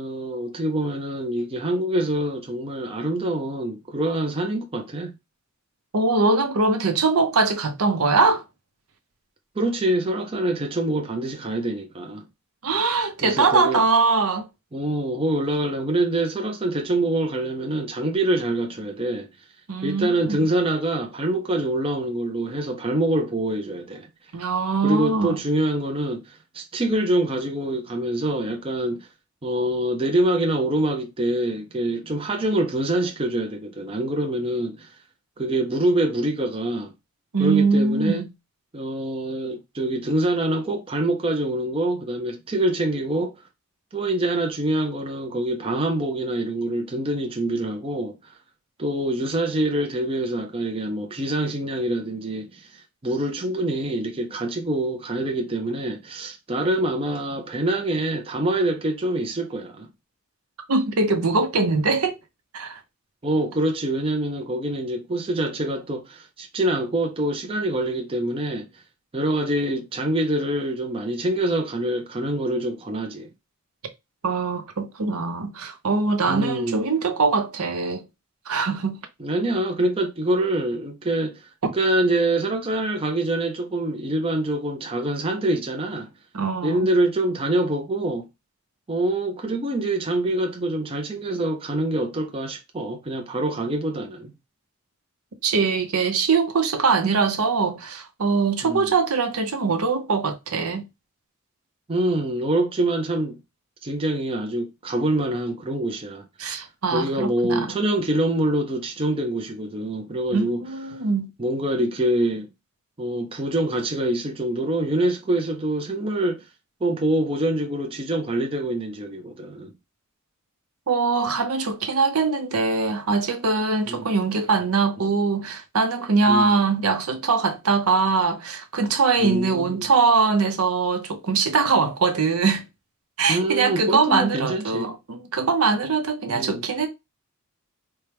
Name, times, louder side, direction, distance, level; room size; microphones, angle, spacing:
voice 1, 0.0-5.1 9.6-12.3 13.2-13.8 14.7-19.3 19.8-24.1 24.8-29.1 29.4-34.9 35.4-36.9 37.4-38.2 38.7-43.3 43.9-48.3 48.8-59.9 63.2-68.7 69.1-73.3 76.3-76.8 79.2-86.1 86.6-88.3 88.9-94.3 98.6-98.9 101.9-103.4 103.8-106.2 106.9-110.6 110.9-111.0 111.4-112.5 113.0-116.5 116.8-119.7 123.9-124.1 126.3-126.6 129.2-129.9 133.3-134.9 136.3-136.6, right 1 dB, 25° right, 0.5 m, -25 dB
voice 2, 5.9-8.4 12.6-14.4 19.7-20.5 24.3-25.4 37.3-38.2 60.7-62.1 62.5-62.8 74.2-78.0 78.5-79.0 81.6-81.7 86.3-86.9 95.4-100.9 106.4-107.7 110.3-111.3 120.9-132.6 133.2-136.9, right 4 dB, 80° right, 0.8 m, -22 dB
4.4 x 2.2 x 3.3 m
head